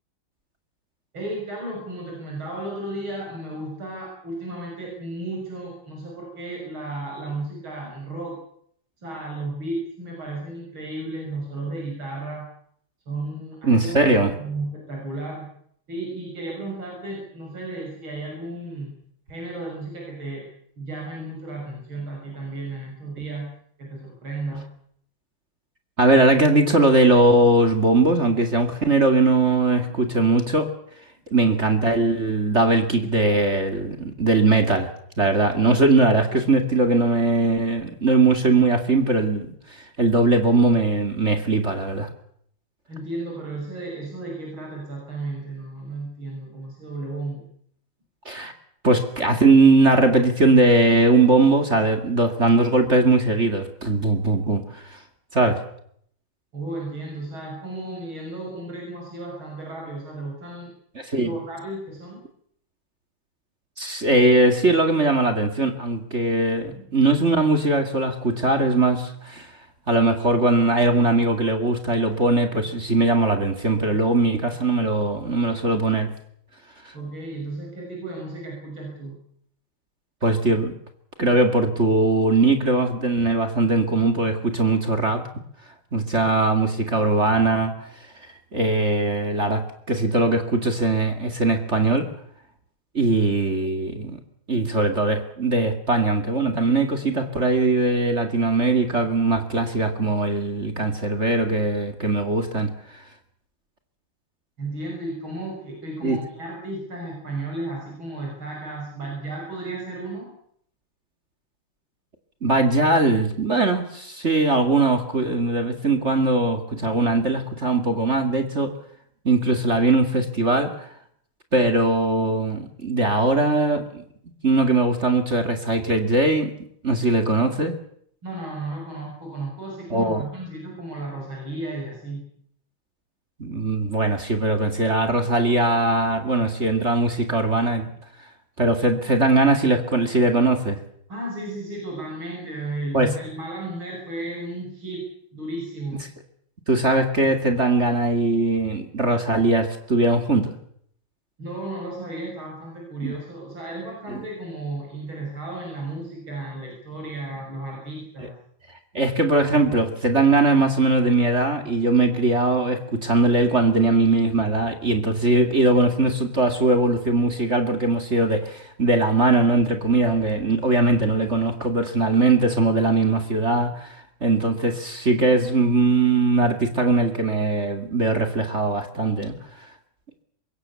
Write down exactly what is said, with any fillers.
Hey, Carlos, como te comentaba el otro día, me gusta últimamente mucho, no sé por qué, la, la música rock. O sea, los beats me parecen increíbles, los solos de guitarra son ¿En algo serio? espectacular. Sí, y quería preguntarte, no sé si hay algún género de música que te llame mucho la atención a ti también en estos días, que te sorprenda. A ver, ahora que has dicho lo de los bombos, aunque sea un género que no escuche mucho, me encanta el double kick del, del metal, la verdad. No soy, la verdad es que es un estilo que no me, no es muy- soy muy afín, pero el, el doble bombo me, me flipa, la verdad. Entiendo, pero ese de- eso de qué trata exactamente, no, no entiendo, cómo así doble bombo. Pues que hacen una repetición de un bombo, o sea, de dos, dan dos golpes muy seguidos. Pum, pum, pum, pum, ¿sabes? Oh, entiendo, o sea, es como midiendo un ritmo así bastante rápido, o sea, ¿te gustan lo Sí. rápidos que son? Eh, sí, es lo que me llama la atención, aunque no es una música que suelo escuchar, es más, a lo mejor cuando hay algún amigo que le gusta y lo pone, pues sí me llama la atención, pero luego en mi casa no me lo, no me lo suelo poner. Ok, entonces, ¿qué tipo de música escuchas tú? Pues tío, creo que por tu nick creo que vamos a tener bastante en común porque escucho mucho rap, mucha música urbana, eh, la verdad que sí todo lo que escucho es en, es en español. y, y sobre todo de, de España, aunque bueno, también hay cositas por ahí de Latinoamérica más clásicas como el cancerbero que, que me gustan. Entiendo, y cómo, qué, y como qué Sí. artistas españoles así como destacas, Bayal podría ser uno. Bajal, bueno, sí, algunos, escu- de vez en cuando escucho alguna, antes la escuchaba un poco más, de hecho, incluso la vi en un festival, pero de ahora, uno que me gusta mucho es Recycled J, no sé si le conoces. No, no, no lo conozco, conozco así como los más O conocidos como La Rosalía y así. Mm, Bueno, sí, pero considerar a Rosalía, bueno, sí, entra a música urbana, pero Z Z Tangana sí, les, con- sí le conoce. Ah, sí, sí, sí, totalmente. El, Pues el Mala Mujer fue un hit durísimo. tú sabes que Z Tangana y Rosalía estuvieron juntos. No, no lo sabía, está bastante curioso. O sea, eres bastante como interesado en la música, en la historia, los artistas. Es que, por ejemplo, Z Tangana es más o menos de mi edad y yo me he criado escuchándole él cuando tenía mi misma edad y entonces he ido conociendo su- toda su evolución musical porque hemos sido de, de la mano, ¿no? Entre comillas, aunque n- obviamente no le conozco personalmente, somos de la misma ciudad, entonces sí que es un artista con el que me veo reflejado bastante, ¿no?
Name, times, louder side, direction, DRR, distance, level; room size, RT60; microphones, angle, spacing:
voice 1, 1.1-8.4 9.0-12.5 13.1-14.0 14.4-15.5 15.9-19.0 19.3-20.4 20.8-23.5 23.8-24.6 42.9-47.5 56.5-60.7 61.2-62.2 66.7-66.9 76.9-79.2 104.6-110.3 128.2-132.3 141.1-145.0 145.3-146.1 151.4-158.3, right 2 dB, 70° right, -1 dB, 7.1 m, -33 dB
voice 2, 13.6-14.3 26.0-30.7 31.3-34.9 35.2-42.1 48.3-48.5 48.8-55.0 55.3-55.6 61.0-61.4 63.8-69.5 69.9-76.1 76.8-76.9 80.2-80.7 81.2-85.3 85.9-87.9 88.5-92.1 92.9-94.2 94.5-103.0 106.0-106.2 112.4-118.7 119.2-120.9 121.5-124.0 124.4-126.5 126.8-127.8 129.9-130.2 133.4-137.9 138.6-140.8 142.9-143.1 146.7-150.5 153.0-153.1 154.1-154.2 158.9-179.3, right 2 dB, 30° right, 6 dB, 2.5 m, -20 dB
25.0 x 21.5 x 7.1 m, 0.66 s
omnidirectional pair, 2.3 m